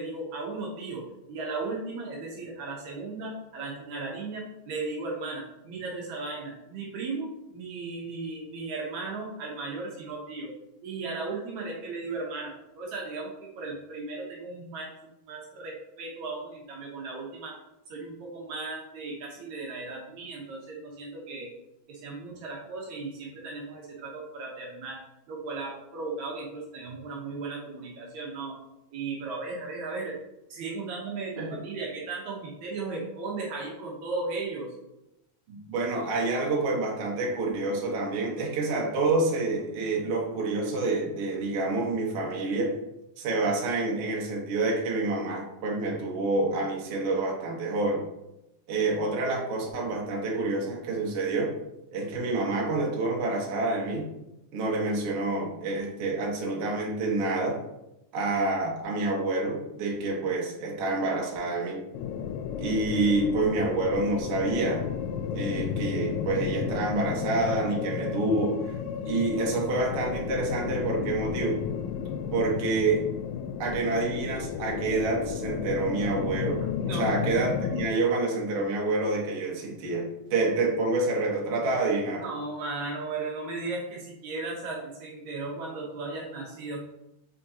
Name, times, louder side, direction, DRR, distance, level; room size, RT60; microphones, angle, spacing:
voice 1, 0.0-10.5 10.8-14.9 15.3-17.6 17.9-21.5 21.9-28.6 28.9-30.2 30.5-34.7 76.8-77.1 80.4-80.5 82.2-86.8, right 3 dB, 70° right, -2 dB, 2.3 m, -36 dB
voice 2, 35.5-42.8 43.2-48.0 48.7-51.5 51.9-54.1 54.5-57.6 58.1-61.8 62.6-64.9 65.3-68.7 69.1-71.6 72.3-73.0 73.6-80.1 80.3-82.2, right 2 dB, 55° right, -2 dB, 2.0 m, -28 dB
sound 1, 61.9-77.9, left 8 dB, 80° left, 1.7 m, -33 dB
8.3 x 4.7 x 2.8 m, 0.87 s
omnidirectional pair, 3.5 m